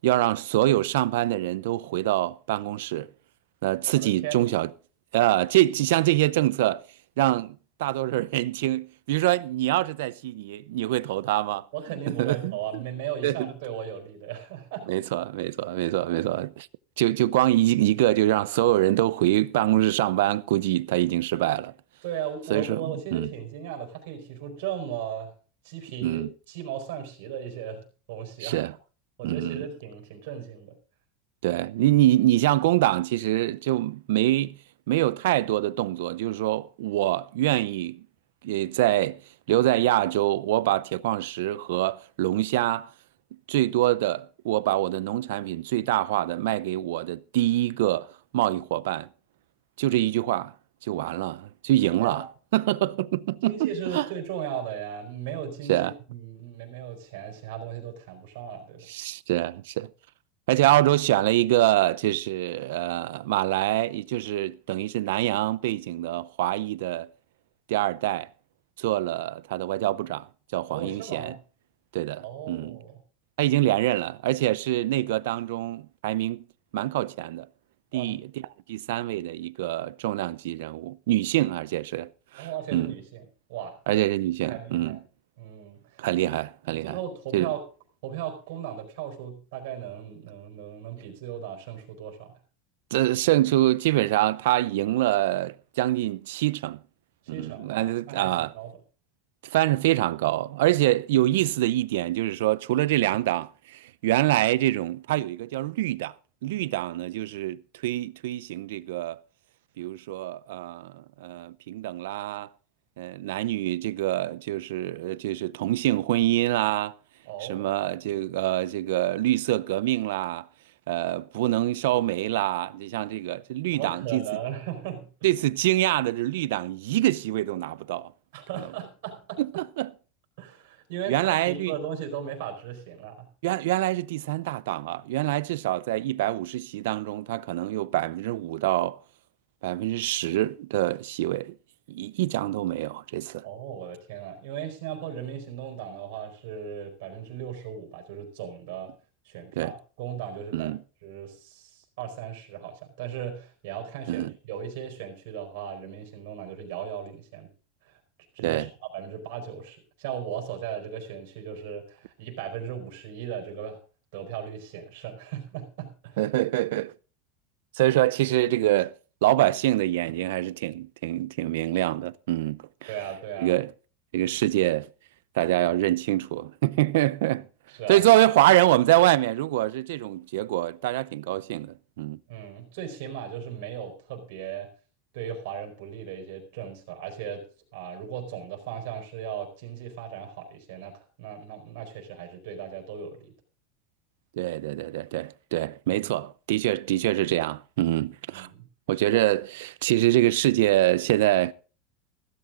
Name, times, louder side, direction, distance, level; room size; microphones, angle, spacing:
voice 1, 0.0-3.1 3.6-4.7 5.1-6.8 7.2-11.6 12.1-12.5 13.2-13.5 14.9-16.7 17.0-21.7 22.5-23.3 26.0-26.3 28.4-28.7 29.2-29.6 31.4-34.5 34.9-38.0 38.4-39.2 39.5-42.9 43.5-49.1 49.8-50.5 50.8-52.2 52.5-54.1 55.7-55.9 58.9-59.9 60.5-67.1 67.7-68.3 68.8-70.3 70.5-71.3 71.9-72.8 73.4-76.4 76.7-77.5 77.9-78.3 78.7-82.9 83.9-85.0 86.0-87.0 87.3-87.5 92.9-96.8 97.3-98.5 99.4-106.1 106.4-109.2 109.8-112.5 113.0-116.9 117.4-120.5 120.9-124.3 125.2-128.1 128.5-128.7 129.4-129.9 131.1-131.7 133.4-139.0 139.6-141.5 141.9-143.5 149.6-149.7 150.5-150.8 154.1-154.3 158.4-158.6 166.2-166.9 167.7-168.9 169.2-172.6 173.4-173.7 174.1-174.9 175.3-177.4 177.9-182.2 194.4-198.5 198.9-201.5, right 15 dB, 90° right, 0.6 m, -25 dB
voice 2, 3.9-4.5 11.7-14.9 22.0-25.3 25.6-27.8 28.1-28.6 29.2-30.8 52.0-52.2 53.4-58.9 70.7-71.4 72.2-73.0 77.9-78.2 82.4-83.2 83.5-83.8 84.4-85.0 85.4-86.1 86.7-87.6 88.0-92.3 97.2-98.8 117.3-117.7 123.7-125.1 128.3-129.6 130.4-133.3 143.4-148.9 149.2-150.7 151.0-157.5 158.3-163.8 164.1-166.2 172.9-173.6 177.7-178.0 182.3-184.7 185.1-187.5 187.7-193.3 195.9-196.1 198.3-198.7 199.0-199.1, right 9 dB, 65° right, 4.6 m, -36 dB
16.0 x 12.5 x 3.8 m
supercardioid pair, 180°, 0 cm